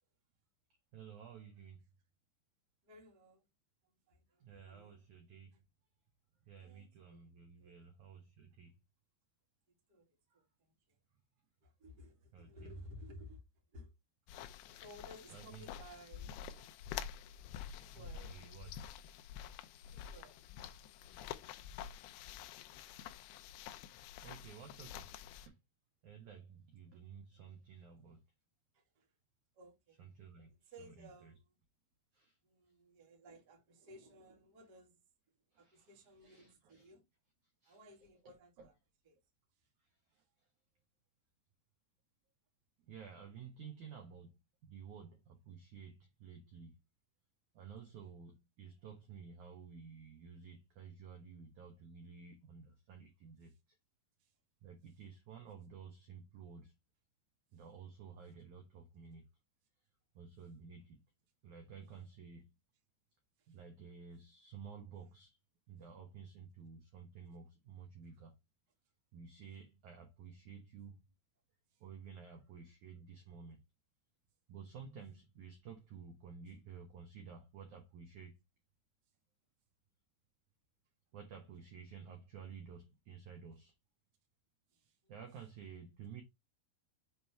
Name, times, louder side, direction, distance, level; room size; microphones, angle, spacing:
voice 1, 0.9-1.8 4.4-5.6 6.5-8.8 10.3-10.4 12.3-12.7 15.3-15.7 17.8-18.8 24.2-25.1 25.5-25.6 26.0-28.2 30.0-31.3 32.1-32.4 35.5-35.9 36.2-36.9 37.6-37.8 38.3-38.7 40.1-40.2 42.9-44.4 44.6-46.8 47.5-53.6 54.6-56.7 57.5-59.3 60.2-61.0 61.4-62.5 63.5-65.4 65.7-68.4 69.1-71.0 71.8-73.6 74.5-78.4 81.1-83.7 85.1-86.2, right 6 dB, 65° right, 2.0 m, -53 dB
voice 2, 2.8-3.4 3.8-5.0 6.6-7.2 7.6-7.8 9.7-11.0 11.6-13.4 13.7-13.9 14.7-16.3 17.7-18.4 19.9-20.4 28.7-29.1 29.5-30.0 30.6-31.5 32.4-35.0 35.6-37.0 37.6-38.7 39.0-39.2 47.8-47.9 53.4-53.6 54.2-54.3 57.5-57.6 63.4-63.6 71.7-71.8 84.7-85.1, equal, 35° right, 1.7 m, -57 dB
sound 1, 14.3-25.5, left 9 dB, 85° left, 2.3 m, -48 dB
7.6 x 3.2 x 4.4 m
omnidirectional pair, 5.0 m